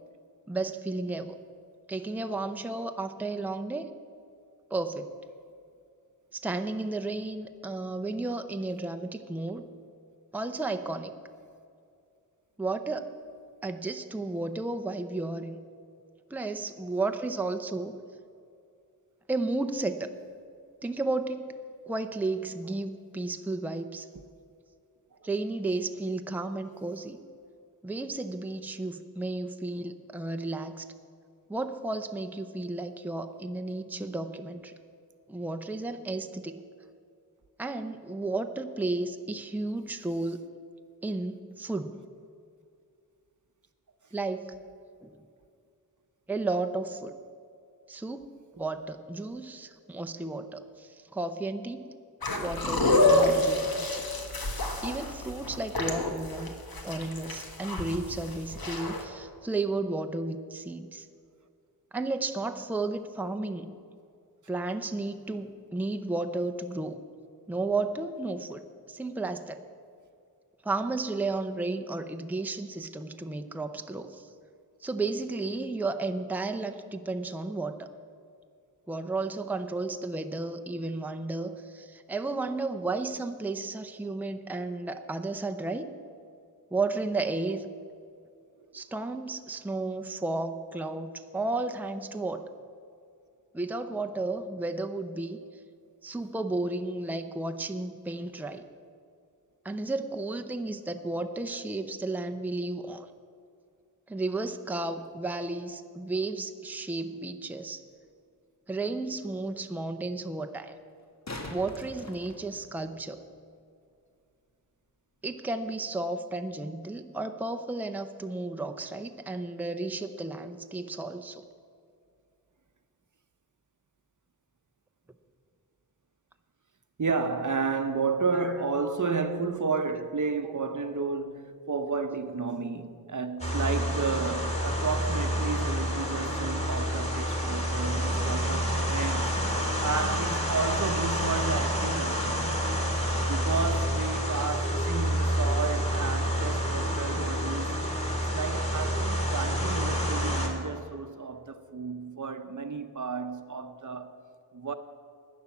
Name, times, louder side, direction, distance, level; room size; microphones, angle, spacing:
voice 1, 0.5-1.4 1.9-3.9 4.7-5.1 6.3-9.6 10.3-11.2 12.6-13.1 13.6-15.6 16.3-18.0 19.3-20.1 20.8-21.5 21.9-24.1 25.2-27.2 27.8-30.9 31.5-34.7 35.3-36.6 37.6-40.5 41.0-42.0 44.1-44.6 45.0-45.2 46.3-47.1 47.9-51.9 52.3-54.0 54.8-56.6 56.8-61.1 61.9-63.7 64.5-67.0 67.5-69.6 70.6-74.3 74.8-77.9 78.9-85.9 86.7-87.7 88.7-92.5 93.5-95.4 96.0-98.6 99.6-103.1 104.1-107.8 108.7-110.8 111.5-113.2 115.2-121.4 128.8-129.0, right 2 dB, 5° right, 0.6 m, -33 dB
sound 1, 52.2-59.0, left 2 dB, 65° left, 1.5 m, -27 dB
sound 2, 108.0-108.1 110.9-113.0 115.9-116.0, left 1 dB, 45° left, 1.6 m, -42 dB
voice 2, 127.0-142.5 143.2-147.8 148.3-154.2 154.5-154.7, right 4 dB, 50° right, 0.8 m, -32 dB
Fan Running (Ambient Omni), 133.4-150.5, equal, 15° left, 2.6 m, -28 dB
11.5 x 9.5 x 7.2 m
wide cardioid pair, 55°, 38 cm